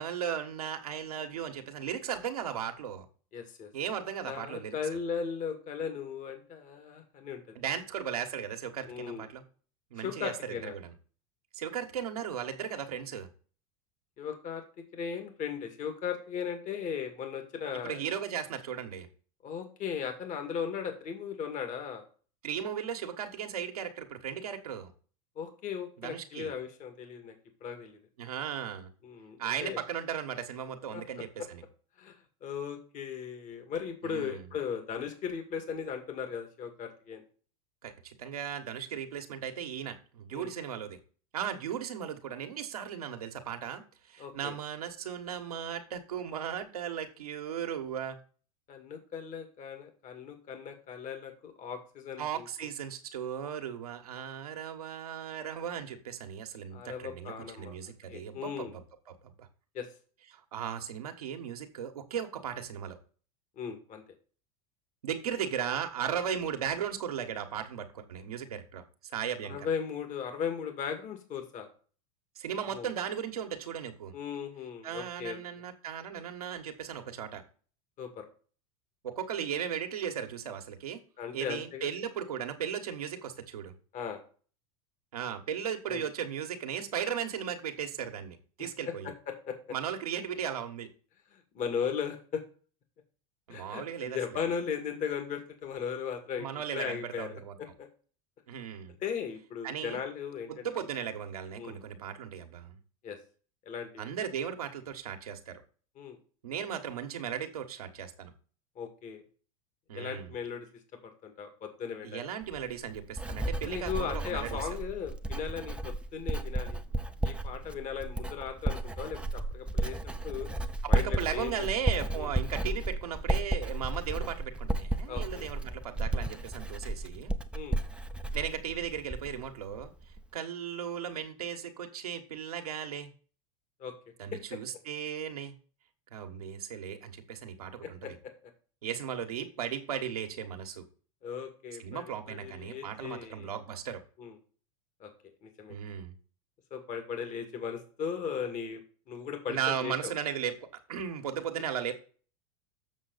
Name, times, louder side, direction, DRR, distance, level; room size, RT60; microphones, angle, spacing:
voice 1, 0.0-3.0 3.7-4.8 7.5-9.4 9.9-10.9 11.5-13.3 17.8-19.1 22.4-24.9 26.0-26.5 28.2-28.9 29.4-31.6 34.0-34.5 37.8-41.0 41.3-48.2 52.2-58.7 59.2-59.5 60.3-63.0 65.0-68.8 69.1-69.7 72.3-74.1 74.8-77.4 79.0-81.0 81.3-83.7 85.1-89.1 89.7-90.9 93.5-94.2 96.4-97.5 98.5-99.0 99.6-100.0 100.5-102.8 104.0-105.6 106.4-108.3 109.9-110.3 112.0-114.7 120.9-127.3 128.3-129.9 130.3-133.1 134.2-135.5 136.1-138.2 138.8-140.8 141.8-144.0 145.7-146.1 149.5-150.5 150.9-151.9, right 8 dB, 85° right, 5 dB, 1.3 m, -36 dB
voice 2, 3.3-3.7 4.3-7.6 8.8-9.3 10.0-10.7 14.2-14.6 14.9-18.0 19.4-22.0 25.4-27.4 27.6-28.0 29.0-29.8 30.9-31.0 32.0-37.2 40.3-40.5 44.2-44.6 48.7-52.5 56.7-57.7 58.1-58.8 59.7-59.9 63.6-64.0 69.5-71.7 72.7-72.9 74.1-75.4 78.0-78.3 81.2-81.9 83.9-84.2 85.9-86.1 88.6-88.7 89.0-89.7 91.3-92.4 93.5-96.5 96.7-97.4 97.8-97.9 99.0-100.9 101.6-101.8 103.0-103.2 103.7-104.1 106.0-106.2 108.8-109.2 109.9-110.7 111.0-112.2 113.7-116.8 117.2-120.5 120.9-121.6 122.1-122.3 125.1-125.5 127.5-127.8 133.8-133.9 134.3-134.4 137.8-138.1 141.2-143.5 144.2-144.4 145.0-145.1 145.4-145.8 146.7-148.8 149.1-150.1, left 7 dB, 40° left, 5 dB, 2.1 m, -37 dB
Writing, 112.4-129.5 129.8-130.2, right 1 dB, 5° right, 0.6 m, -33 dB
7.3 x 6.2 x 4.0 m, 0.39 s
hypercardioid pair, 90°, 19 cm